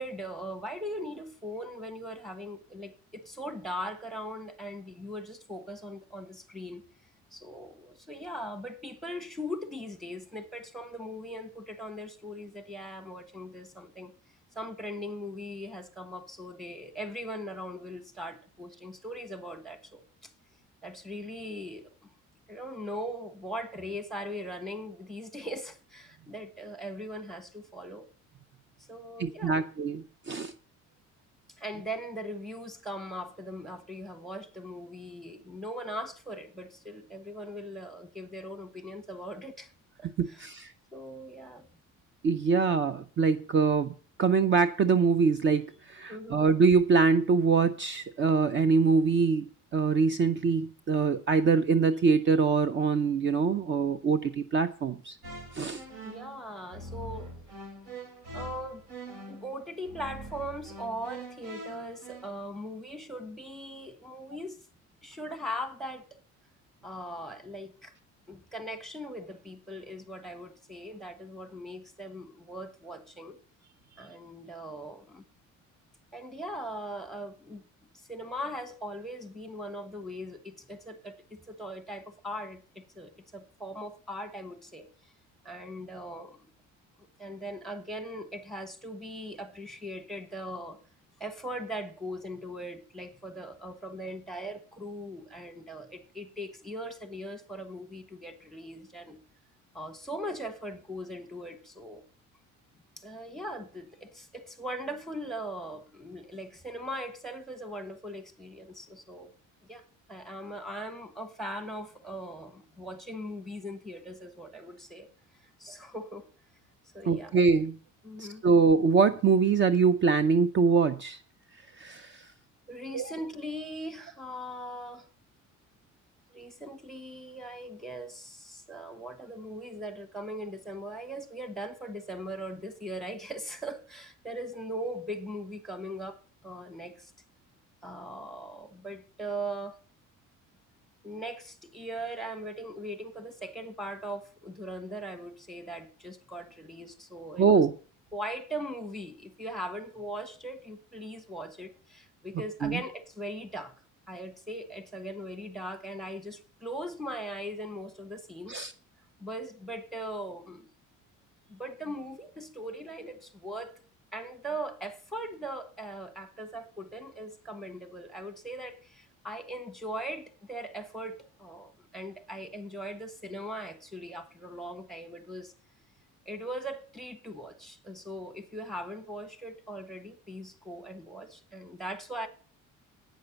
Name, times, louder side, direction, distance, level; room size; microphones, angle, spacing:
voice 1, 0.0-6.8 7.3-14.1 14.5-20.3 20.8-21.9 22.5-28.1 28.9-29.6 31.6-39.7 40.0-40.5 40.9-41.7 46.1-46.5 56.0-57.3 58.3-58.8 59.3-64.6 65.0-66.2 66.8-67.9 68.3-73.4 74.0-75.2 76.1-77.6 78.1-84.9 85.4-86.4 87.2-90.8 91.2-99.2 99.7-102.0 103.0-109.3 109.7-115.1 115.4-116.3 116.9-117.4 118.0-118.4 122.7-125.1 126.3-137.1 137.8-139.8 141.0-147.6 148.1-153.7 154.1-158.6 159.2-160.7 161.5-163.7 164.1-175.5 176.3-182.3, equal, ahead, 1.3 m, -40 dB
voice 2, 29.2-30.5 40.2-40.7 42.2-43.9 44.2-49.5 49.7-55.2 55.5-55.8 117.1-117.8 118.2-121.2 121.8-122.3 122.9-123.1 147.4-147.7 152.6-152.8 158.5-158.7, right 5 dB, 35° right, 0.6 m, -24 dB
sound 1, 55.2-62.3, right 1 dB, 75° right, 3.8 m, -43 dB
9.1 x 6.5 x 6.8 m
cardioid pair, 125°, 31 cm